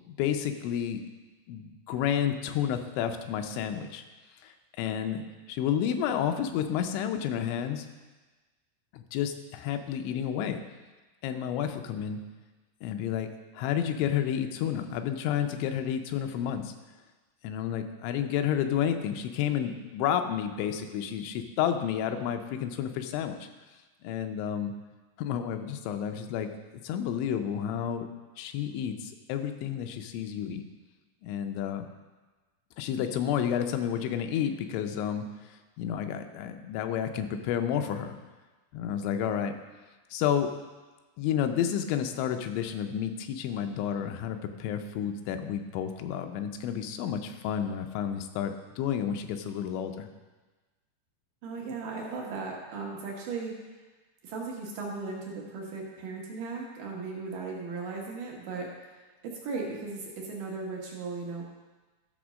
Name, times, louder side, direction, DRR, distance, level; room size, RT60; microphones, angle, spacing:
voice 1, 0.1-1.0 1.5-4.0 4.4-7.9 8.9-10.6 11.2-12.2 12.8-13.3 13.5-16.7 17.4-23.4 24.0-24.7 25.2-26.5 26.8-28.1 28.4-30.6 31.2-31.9 32.8-35.3 35.8-38.1 38.7-39.5 40.1-40.5 41.2-50.1, left 9 dB, 85° left, 7 dB, 3.1 m, -30 dB
voice 2, 51.4-53.6 54.2-58.7 59.2-61.4, right 4 dB, 65° right, -2 dB, 2.2 m, -37 dB
13.0 x 4.4 x 6.3 m, 1.2 s
omnidirectional pair, 5.2 m